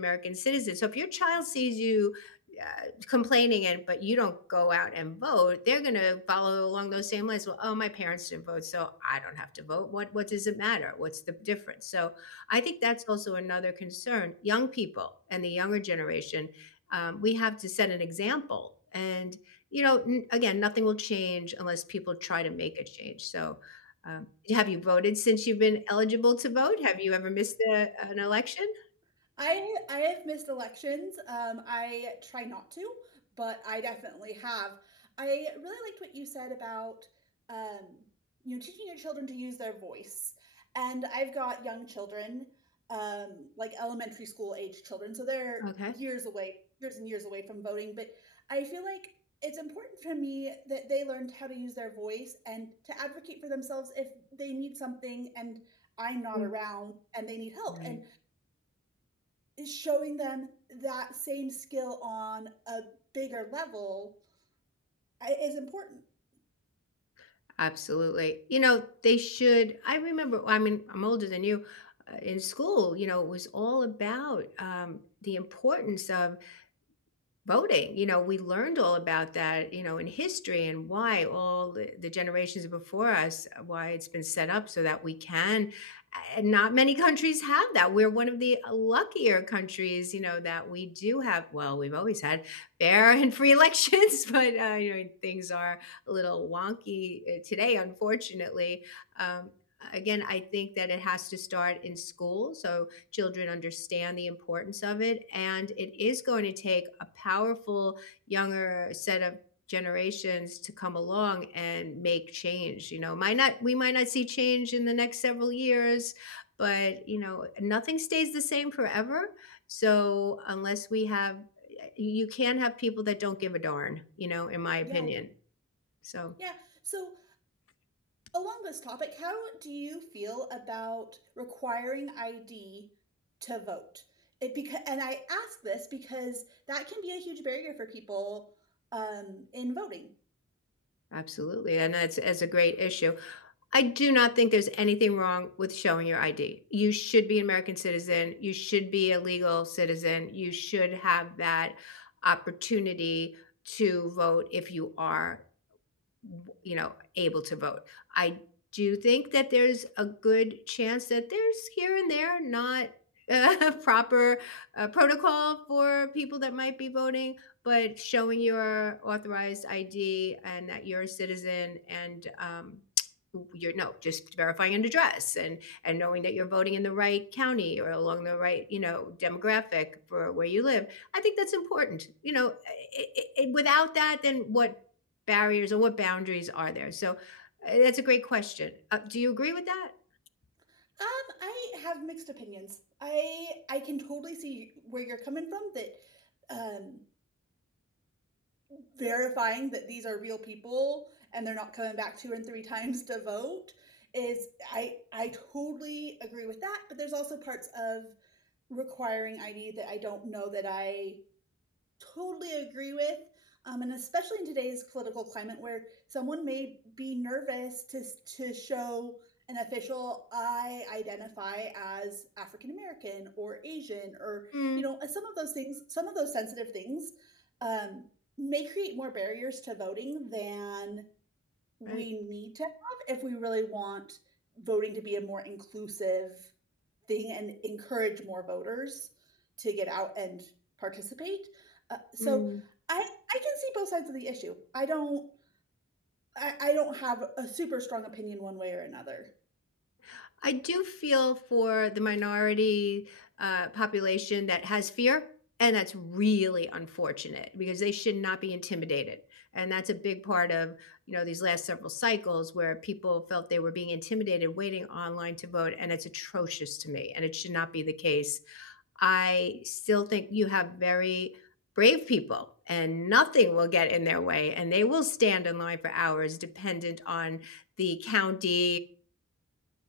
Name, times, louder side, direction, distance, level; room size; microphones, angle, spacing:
voice 1, 0.0-11.1 11.4-19.4 19.7-28.8 45.6-45.9 56.3-56.5 57.7-58.0 67.6-76.6 77.5-99.5 99.8-106.9 107.2-109.4 109.7-125.3 126.0-126.3 141.1-153.4 153.7-155.4 156.2-158.4 158.7-162.9 163.3-167.3 167.6-173.0 173.3-184.7 185.3-189.9 224.5-224.9 231.9-232.0 242.2-242.6 250.1-255.3 255.6-259.2 259.5-271.3 271.8-278.8, left 4 dB, 75° left, 0.9 m, -29 dB
voice 2, 29.4-32.9 33.4-36.9 37.5-38.0 38.4-40.1 40.7-42.4 42.9-45.6 45.9-46.5 46.8-49.0 49.4-55.6 56.0-58.0 59.6-62.9 63.1-64.1 65.2-66.0 124.8-125.1 126.4-127.1 128.3-131.1 131.4-132.8 133.4-133.8 134.4-136.4 136.7-138.4 138.9-140.1 191.0-192.7 193.0-196.1 196.5-197.0 198.7-201.0 201.3-208.1 208.7-211.1 212.0-213.2 213.6-215.8 216.1-216.7 217.0-219.1 219.5-224.4 224.8-227.3 227.6-228.0 228.4-231.0 231.8-234.2 234.6-236.4 237.1-239.1 239.6-240.5 240.8-242.5 242.9-245.2 246.3-249.3, right 2 dB, 20° right, 1.8 m, -36 dB
10.0 x 8.4 x 6.4 m
head